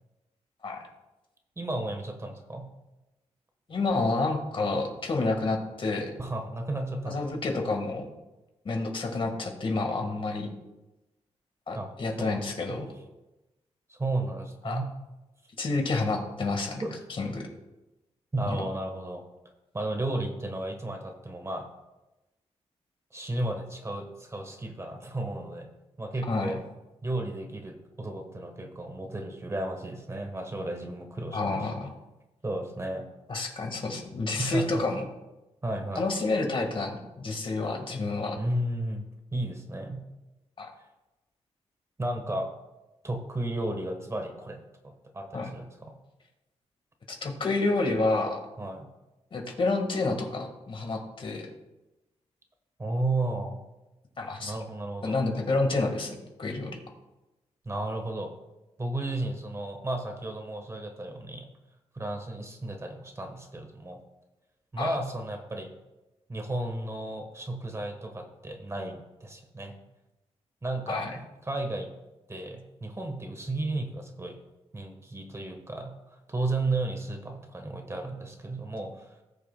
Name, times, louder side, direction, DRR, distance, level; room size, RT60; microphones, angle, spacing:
voice 1, 1.6-2.7 6.2-7.4 11.7-11.9 12.2-12.4 12.7-12.9 13.9-14.9 16.8-17.0 18.3-19.2 19.7-21.7 23.1-25.7 26.0-26.6 27.0-31.6 32.4-33.1 34.4-34.8 35.6-36.1 38.4-39.0 39.3-40.0 42.0-42.5 43.0-45.9 48.6-48.9 52.8-53.6 54.4-55.2 57.6-58.3 58.8-61.5 61.9-64.0 64.7-65.7 66.3-69.7 70.6-71.0 71.4-71.9 72.3-74.4 74.7-79.1, right 2 dB, 25° right, 4 dB, 1.2 m, -33 dB
voice 2, 3.7-6.1 7.1-8.1 8.7-10.5 11.7-12.9 14.6-14.8 15.6-16.8 17.2-17.5 18.5-18.6 26.3-26.5 31.3-31.9 33.3-35.1 36.0-38.4 40.6-40.7 45.3-45.5 47.1-48.4 49.3-51.5 54.2-54.6 55.0-56.8 64.8-64.9 70.9-71.2, left 3 dB, 45° left, 3 dB, 1.6 m, -29 dB
18.5 x 6.7 x 2.2 m, 1.0 s
cardioid pair, 95°, 12 cm